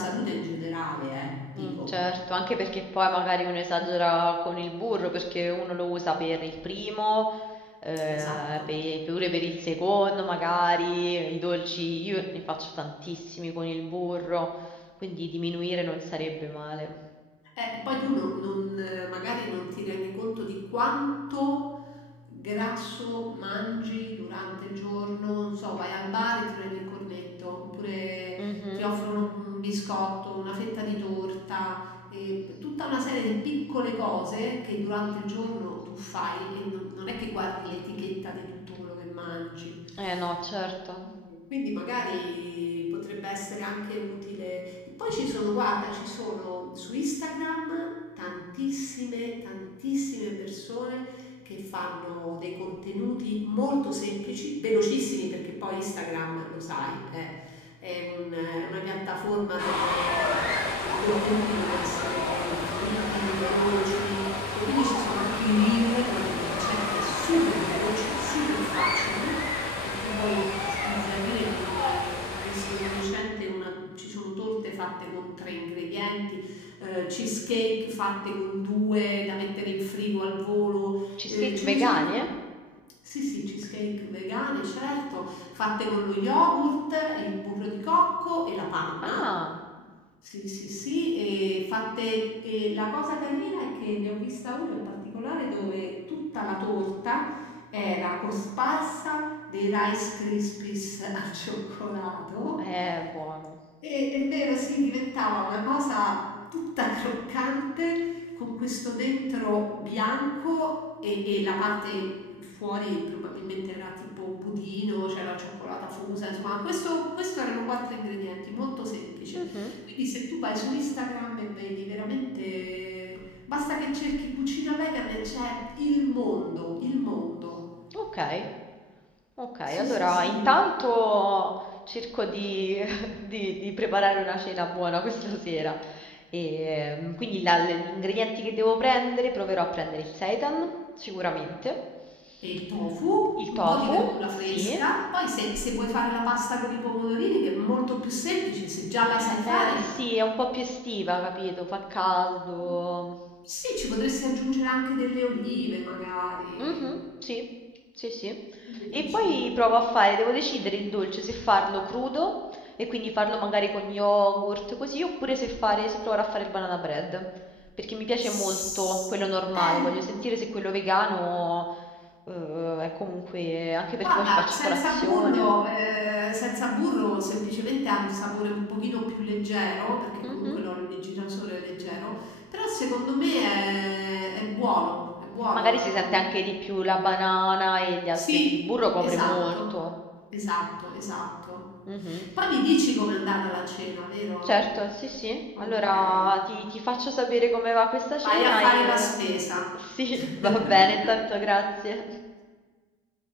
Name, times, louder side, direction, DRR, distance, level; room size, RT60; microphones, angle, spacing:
voice 1, 0.0-1.9 8.1-8.7 17.6-40.3 41.3-60.5 60.8-69.4 69.8-82.2 83.0-89.3 90.2-102.6 103.8-127.6 129.7-130.5 142.4-149.9 153.4-156.9 158.7-159.4 168.2-169.1 169.5-169.9 174.0-186.2 188.1-188.6 189.0-189.7 190.3-191.7 192.0-194.5 195.5-196.2 198.2-199.7 200.1-200.9, left 2 dB, 90° left, 0 dB, 1.2 m, -29 dB
voice 2, 1.6-7.5 7.8-14.5 15.0-17.0 28.4-28.9 40.0-41.0 81.2-82.3 89.0-89.5 102.6-103.6 119.3-119.7 127.9-128.5 129.4-131.5 131.9-140.7 141.0-141.8 142.3-142.4 143.6-144.1 144.5-144.8 149.5-153.2 156.6-157.4 158.0-162.3 162.6-167.3 167.8-171.8 172.3-174.3 174.6-175.4 180.2-180.6 185.5-188.2 188.7-189.9 191.9-192.3 194.4-199.1 200.0-202.2, left 1 dB, 5° left, 3 dB, 0.9 m, -27 dB
sound 1, 59.6-73.0, left 3 dB, 60° left, 1.4 m, -30 dB
6.8 x 4.7 x 3.8 m, 1.4 s
hypercardioid pair, 70°, 18 cm